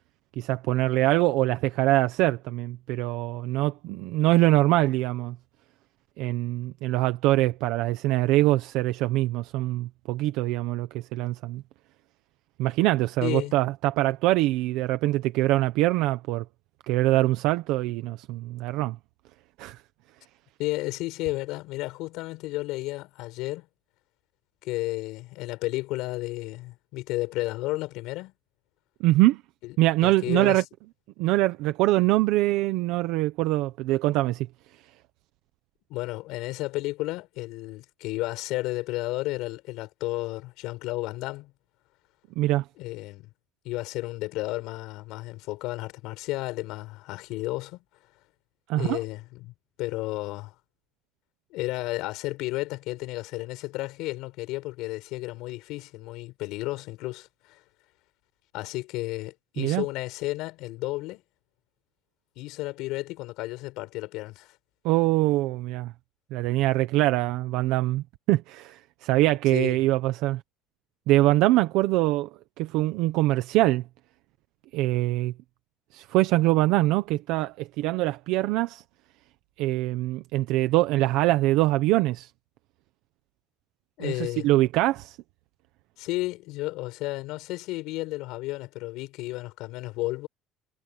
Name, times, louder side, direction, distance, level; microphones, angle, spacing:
voice 1, 0.4-5.4 6.2-11.6 12.6-16.4 16.9-19.0 19.6-19.8 29.0-29.4 29.8-30.6 31.2-34.5 42.4-42.6 48.7-49.0 59.6-59.8 64.8-65.9 66.3-70.4 71.1-72.3 72.6-73.8 74.7-75.3 75.9-78.8 79.6-82.3 84.0-85.2, right 17 dB, 70° right, 1.0 m, -23 dB
voice 2, 13.2-13.5 20.6-23.7 24.6-28.3 29.6-29.7 30.0-30.6 35.9-41.5 42.8-43.3 43.6-47.8 48.8-50.5 51.5-57.6 58.5-61.2 62.4-64.5 69.5-69.8 84.0-84.5 86.0-90.3, left 20 dB, 65° left, 6.0 m, -32 dB
cardioid pair, 165°, 0 cm